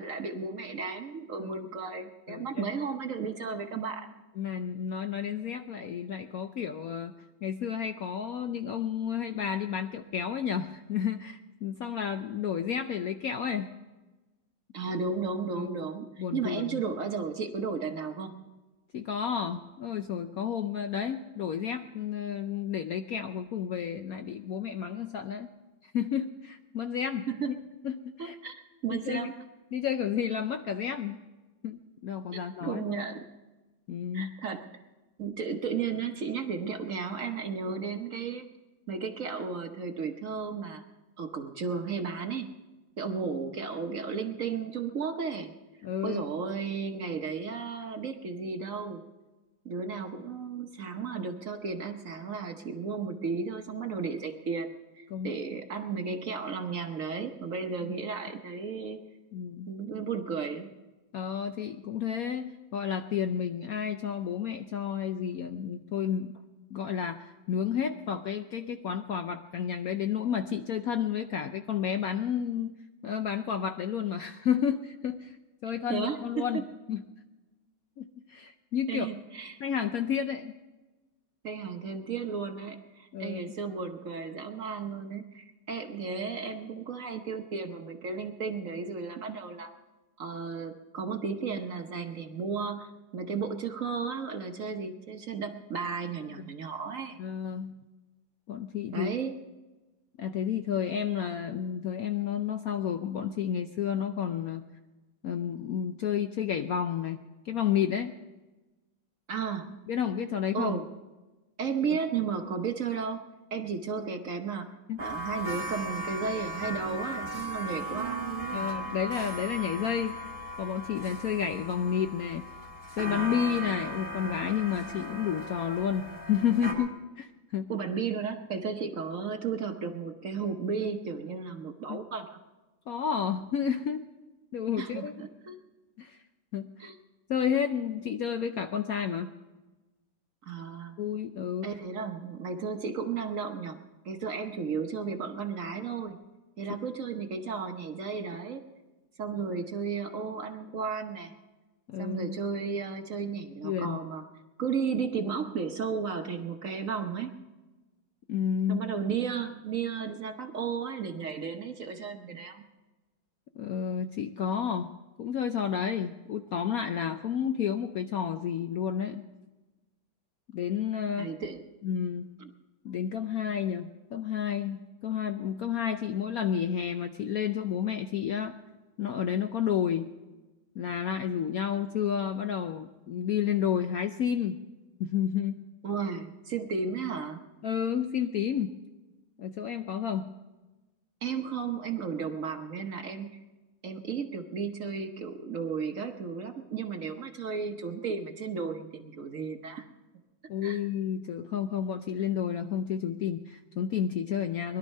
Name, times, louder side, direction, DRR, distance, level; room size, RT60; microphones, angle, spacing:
voice 1, 0.0-4.2 14.7-18.5 27.3-27.5 28.2-29.3 32.3-33.3 34.1-34.7 35.2-38.4 38.9-40.8 41.2-42.5 43.0-45.5 46.0-49.0 49.6-59.0 59.7-60.7 75.9-76.7 78.9-79.6 81.4-89.7 90.2-97.2 98.9-99.4 109.3-109.8 110.5-110.9 111.6-113.2 113.5-118.7 127.7-132.4 134.8-135.6 136.8-137.0 140.4-141.0 141.6-143.8 144.0-146.2 146.6-148.6 149.2-151.3 152.0-154.2 154.6-157.3 158.7-162.6 171.2-171.6 172.4-172.5 185.8-187.4 191.2-193.4 193.8-199.8 200.6-200.8, right 5 dB, 55° right, 6 dB, 1.1 m, -34 dB
voice 2, 2.3-2.7 4.4-7.1 7.4-13.7 15.6-15.7 16.2-16.8 18.9-25.5 25.8-27.3 27.8-28.4 28.9-29.3 29.7-31.2 31.6-33.0 33.9-34.3 45.8-46.2 55.1-55.3 57.8-57.9 59.3-59.7 61.1-66.3 66.7-72.8 73.0-75.4 75.6-76.6 76.9-77.0 78.0-79.1 79.6-80.5 83.1-83.4 96.4-96.5 97.2-97.8 98.5-99.1 100.2-104.7 105.2-108.1 109.9-110.8 114.9-115.0 118.5-120.2 120.6-122.5 122.9-127.7 131.9-132.0 132.9-134.1 134.5-135.1 136.0-136.2 136.5-136.9 137.3-139.3 141.0-141.7 151.9-152.4 153.6-154.0 158.3-158.9 163.6-164.9 165.2-169.2 170.5-171.3 171.8-172.3 172.8-178.6 179.0-180.1 180.8-184.6 185.0-185.6 187.6-188.8 189.4-190.3 200.5-204.8, left 8 dB, 70° left, 8 dB, 0.9 m, -31 dB
sound 1, 115.0-126.7, right 1 dB, 25° right, 3.0 m, -37 dB
21.0 x 12.0 x 5.4 m, 1.1 s
omnidirectional pair, 2.1 m